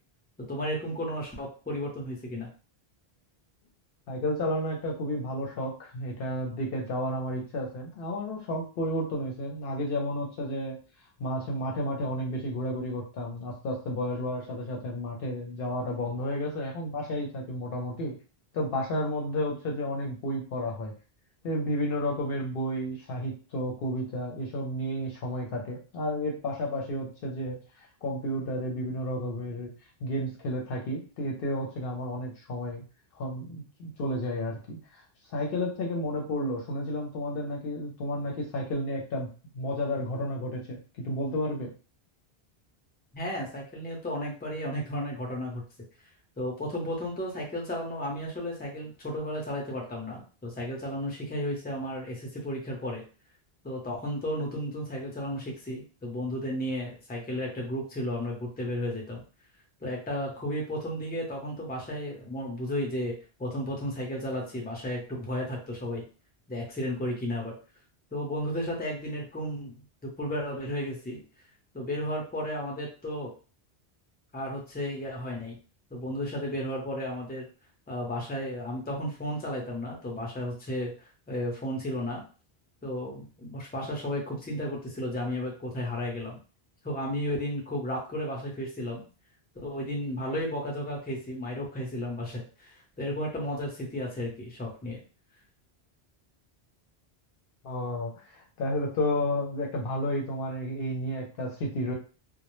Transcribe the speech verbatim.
তো তোমার এরকম কোনো শখ পরিবর্তন হয়েছে কিনা? সাইকেল চালানো একটা খুবই ভালো শখ। এটার দিকে যাওয়ার আমার ইচ্ছা আছে। আমারও শখ পরিবর্তন হয়েছে। আগে যেমন হচ্ছে যে মাঝে মাঠে মাঠে অনেক বেশি ঘোরাঘুরি করতাম, আস্তে আস্তে বয়স বাড়ার সাথে সাথে মাঠে যাওয়াটা বন্ধ হয়ে গেছে, এখন বাসায় থাকি মোটামুটি। তো বাসার মধ্যে হচ্ছে যে অনেক বই পড়া হয়, এ বিভিন্ন রকমের বই, সাহিত্য, কবিতা এসব নিয়ে সময় কাটে। আর এর পাশাপাশি হচ্ছে যে কম্পিউটারে বিভিন্ন রকমের গেমস খেলে থাকি, তো এতে হচ্ছে গিয়ে আমার অনেক সময় হম চলে যায় আর কি। সাইকেলের থেকে মনে পড়লো, শুনেছিলাম তোমাদের নাকি তোমার নাকি সাইকেল নিয়ে একটা মজাদার ঘটনা ঘটেছে, কিছু বলতে পারবে? হ্যাঁ, সাইকেল নিয়ে তো অনেকবারই অনেক ধরনের ঘটনা ঘটছে। তো প্রথম প্রথম তো সাইকেল চালানো, আমি আসলে সাইকেল ছোটবেলায় চালাতে পারতাম না। তো সাইকেল চালানো শিখাই হয়েছে আমার এসএসসি পরীক্ষার পরে। তো তখন তো নতুন নতুন সাইকেল চালানো শিখছি। তো বন্ধুদের নিয়ে সাইকেলের একটা গ্রুপ ছিল, আমরা ঘুরতে বের হয়ে যেতাম। তো একটা খুবই প্রথম দিকে তখন তো বাসায় ম- বুঝোই যে প্রথম প্রথম সাইকেল চালাচ্ছি, বাসায় একটু ভয় থাকতো সবাই যে অ্যাক্সিডেন্ট করি কিনা আবার। তো বন্ধুদের সাথে একদিন এরকম দুপুরবেলা বের হয়ে গেছি। তো বের হওয়ার পরে আমাদের তো আর হচ্ছে ইয়া হয় নাই। তো বন্ধুদের সাথে বের হওয়ার পরে আমাদের আহ, বাসায়, আমি তখন ফোন চালাইতাম না, তো বাসায় হচ্ছে আহ, ফোন ছিল না। তো বাসার সবাই খুব চিন্তা করতেছিল যে আমি আবার কোথায় হারায় গেলাম। তো আমি ওই দিন খুব রাত করে বাসায় ফিরছিলাম। তো ওই দিন ভালোই বকাঝকা খেয়েছি, মাইরও খাইছিলাম বাসায়। তো এরকম একটা মজার স্মৃতি আছে আর কি শখ নিয়ে। ও, তাহলে তো একটা ভালোই তোমার এই এই নিয়ে একটা স্মৃতি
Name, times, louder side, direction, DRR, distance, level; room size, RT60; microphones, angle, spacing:
voice 1, 0.5-2.5 43.1-45.6 46.4-53.0 53.6-59.2 59.8-66.0 66.5-67.5 68.1-71.2 71.7-73.3 74.3-75.6 75.9-77.5 77.9-82.2 82.8-86.4 86.8-89.0 89.5-95.0, equal, 10° left, -2 dB, 0.6 m, -33 dB
voice 2, 4.1-10.8 11.2-18.2 18.5-20.9 21.4-27.6 28.0-29.7 30.0-32.8 33.1-35.0 35.3-41.7 97.6-101.9, left 1 dB, 65° left, -1 dB, 0.8 m, -32 dB
2.1 x 2.0 x 2.9 m, 0.36 s
omnidirectional pair, 1.1 m